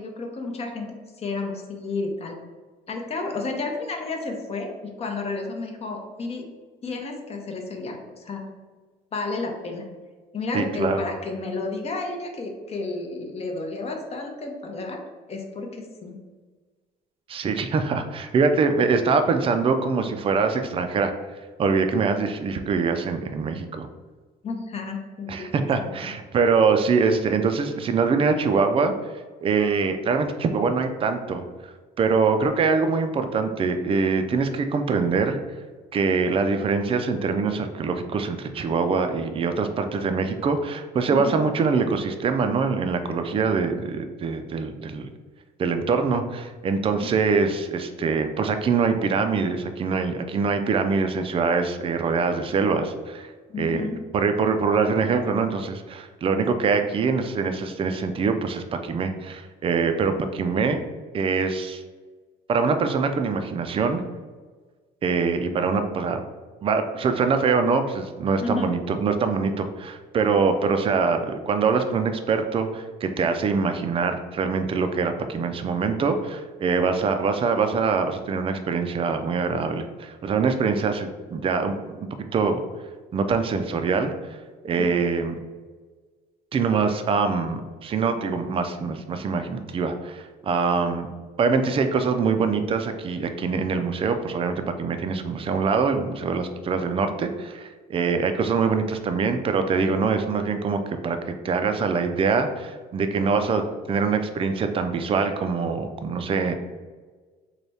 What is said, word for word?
Yo creo que mucha gente quisiéramos seguir y tal. Al cabo, o sea, ya al final ella se fue y cuando regresó me dijo: "Viri, tienes que hacer eso ya, o sea, vale la pena". Y mira Sí, que claro. para que me lo diga a ella que que le dolía bastante pagar, es porque sí. Sí, fíjate, me estaba pensando como si fueras extranjera. Olvidé que me habías dicho dicho que vivías en en México. Ajá, sí. Pero sí, este, entonces, si no has venido a Chihuahua, eh, realmente en Chihuahua no hay tanto, pero creo que hay algo muy importante. Eh, tienes que comprender que las diferencias en términos arqueológicos entre Chihuahua y, y otras partes de México, pues se basa mucho en el ecosistema, ¿no? En, en la ecología de- de- de- del, del- del entorno. Entonces, este, pues aquí no hay pirámides, aquí no hay, aquí no hay pirámides en ciudades eh, rodeadas de selvas. Eh, Ujú. por, por, por darte un ejemplo, ¿no? Entonces, lo único que hay aquí en ese, en ese, en ese sentido, pues es Paquimé. Eh, pero Paquimé es, para una persona con imaginación eh, y para una, o sea, va- su- suena feo, ¿no? Pues es- no es tan Ujú. bonito, no es tan bonito, pero, pero, o sea, cuando hablas con un experto que te hace imaginar realmente lo que era Paquimé en su momento, eh, vas a, vas a, vas a, vas a tener una experiencia muy agradable. O sea, una experiencia se- ya un, un poquito no tan sensorial, Sí. eh, sino más, am, sino, digo, más, más, más imaginativa. Am, obviamente sí hay cosas muy bonitas aquí, aquí en, en el museo, pues obviamente Paquimé tiene su museo a un lado, el Museo de las Culturas del Norte. Eh, hay cosas muy bonitas también, pero te digo, no, es más bien como que para que te hagas a la idea de que no vas a tener una experiencia tan visual como, como no sé,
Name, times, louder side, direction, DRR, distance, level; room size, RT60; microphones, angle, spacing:
voice 1, 0.0-2.4 2.9-6.4 6.8-8.5 9.1-9.9 10.3-15.0 15.3-16.2 24.4-26.1 41.1-41.4 47.0-47.1 53.5-54.0 68.4-68.7 84.7-84.8, left 3 dB, 40° left, 3 dB, 0.7 m, -32 dB
voice 2, 10.5-11.0 17.3-21.1 21.6-23.9 25.3-28.9 29.4-31.4 32.0-35.4 35.9-45.1 45.6-53.3 53.6-53.9 54.1-60.8 61.1-61.8 62.5-64.0 65.0-66.2 66.6-82.6 83.1-84.1 84.6-85.3 86.5-91.1 91.4-101.2 101.4-106.5, right 5 dB, 35° right, 7 dB, 0.4 m, -24 dB
3.3 x 2.3 x 4.0 m, 1.4 s
cardioid pair, 110°, 17 cm